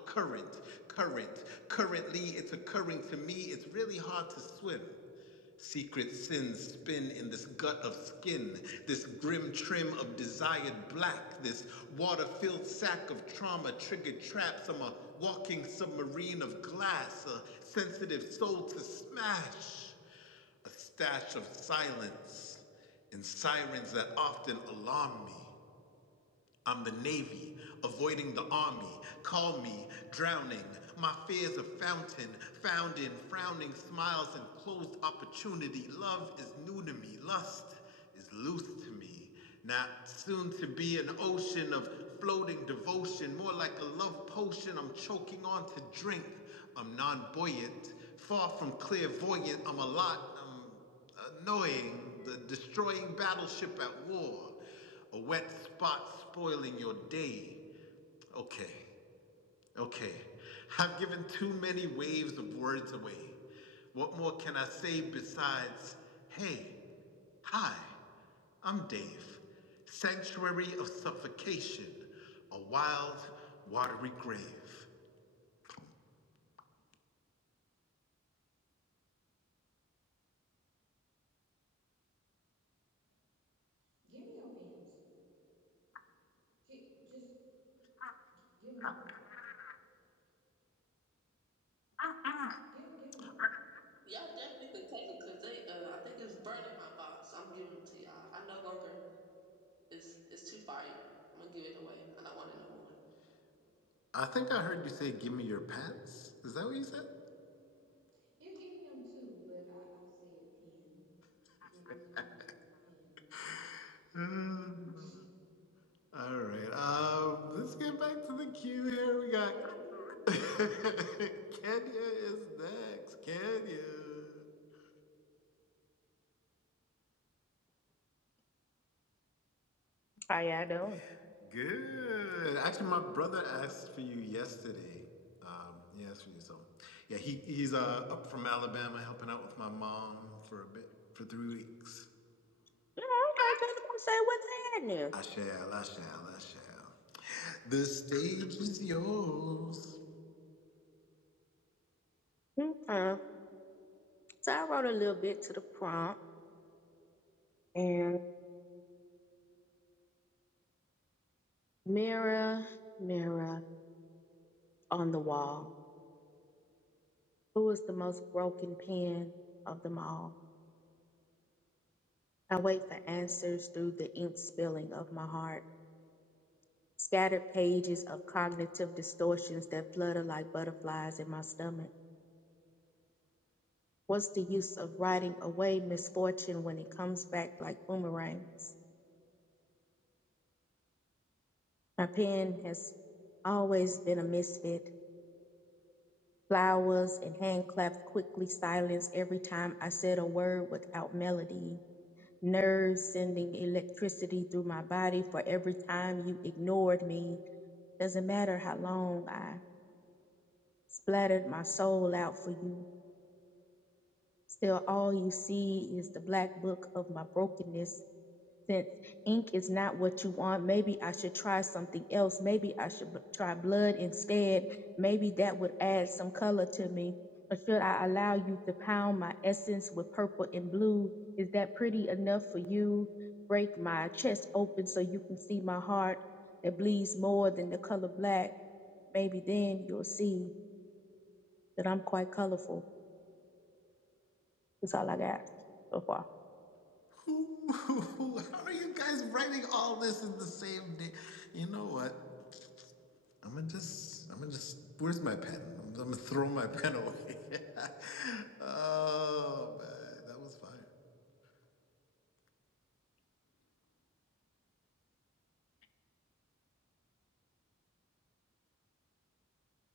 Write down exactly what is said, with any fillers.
Current, current, currently it's occurring to me, it's really hard to swim. Secret sins spin in this gut of skin, this grim trim of desired black, this water-filled sack of trauma-triggered traps. I'm a walking submarine of glass, a sensitive soul to smash, a stash of silence and sirens that often alarm me. I'm the Navy, avoiding the Army. Call me drowning. My fear's a fountain, found in frowning smiles and closed opportunity. Love is new to me. Lust is loose to me. Not soon to be an ocean of floating devotion, more like a love potion I'm choking on to drink. I'm non-buoyant, far from clairvoyant. I'm a lot, I'm annoying, the destroying battleship at war. A wet spot spoiling your day. Okay, okay. I've given too many waves of words away. What more can I say besides, hey, hi, I'm Dave. Sanctuary of suffocation, a wild, watery grave. Give me your hands. Just give me. Y'all definitely could take it because they, uh, I think it's burning my box. I'm giving it to y'all. I no longer, it's, it's too fire. I'm going to give it away. I don't want it no more. I think I heard you say, give me your pants. Is that what you said? You give me them too, but I, I'll say it again. All right, um, let's get back to the queue here. We got Kenya is next. Kenya. How y'all doing? Good. Actually, my brother asked for you yesterday. Um, he asked for you, so yeah, he he's uh, up from Alabama helping out with my mom for a bit for three weeks. Oh, okay, just want to say what's happening. I shall, I shall, I shall. The stage is yours. Okay. So I wrote a little bit to the prompt, and mirror, mirror on the wall, who is the most broken pen of them all? I wait for answers through the ink spilling of my heart. Scattered pages of cognitive distortions that flutter like butterflies in my stomach. What's the use of writing away misfortune when it comes back like boomerangs? My pen has always been a misfit. Flowers and hand claps quickly silenced every time I said a word without melody. Nerves sending electricity through my body for every time you ignored me. Doesn't matter how long I splattered my soul out for you. Still, all you see is the black book of my brokenness. Since ink is not what you want, maybe I should try something else. Maybe I should b- try blood instead. Maybe that would add some color to me. Or should I allow you to pound my essence with purple and blue? Is that pretty enough for you? Break my chest open so you can see my heart that bleeds more than the color black. Maybe then you'll see that I'm quite colorful. That's all I got so far. How are you guys writing all this in the same day? You know what? I'm gonna just, I'm gonna just, where's my pen? I'm, I'm gonna throw my pen away. Oh, man, that was fire.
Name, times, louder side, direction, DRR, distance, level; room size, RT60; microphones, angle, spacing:
voice 1, 0.1-4.9 5.6-22.6 23.1-25.5 26.7-50.8 51.1-57.6 58.3-58.8 59.7-66.0 66.3-66.7 67.4-68.0 68.6-69.4 69.9-74.9 75.8-75.9 88.0-88.1 88.8-88.9 89.3-89.7 92.0-92.6 93.4-93.5 104.1-107.0 111.6-111.7 113.3-115.2 116.1-119.5 120.3-121.3 121.6-124.5 131.0-131.1 131.4-135.0 135.4-140.9 141.2-142.1 143.4-143.6 145.1-150.0 247.3-252.1 252.8-252.9 253.4-254.7 255.0-260.8, left 4 dB, 90° left, 10 dB, 0.8 m, -38 dB
voice 2, 84.0-85.0 86.6-87.3 88.3-89.0 92.7-93.4 108.1-111.0 111.7-112.6 112.8-113.3 114.9-115.2 119.5-120.3, equal, 65° right, -3 dB, 4.7 m, -53 dB
voice 3, 94.1-99.0 99.9-102.9, right 1 dB, 25° right, -1 dB, 2.4 m, -48 dB
voice 4, 130.3-131.0 143.0-145.1 152.6-153.2 154.4-156.2 157.7-158.3 161.9-163.6 164.9-165.7 167.6-169.3 169.7-170.4 172.5-175.6 177.1-181.9 184.1-188.5 192.0-192.8 193.4-194.8 196.5-201.8 202.4-207.4 208.0-209.6 211.1-212.9 214.6-217.9 218.7-227.1 227.5-231.1 231.4-233.1 233.5-236.2 236.6-238.5 239.1-240.5 241.8-242.8 244.8-245.4 245.9-246.3, left 2 dB, 10° left, 13 dB, 0.4 m, -34 dB
23.0 x 11.0 x 5.3 m, 2.9 s
head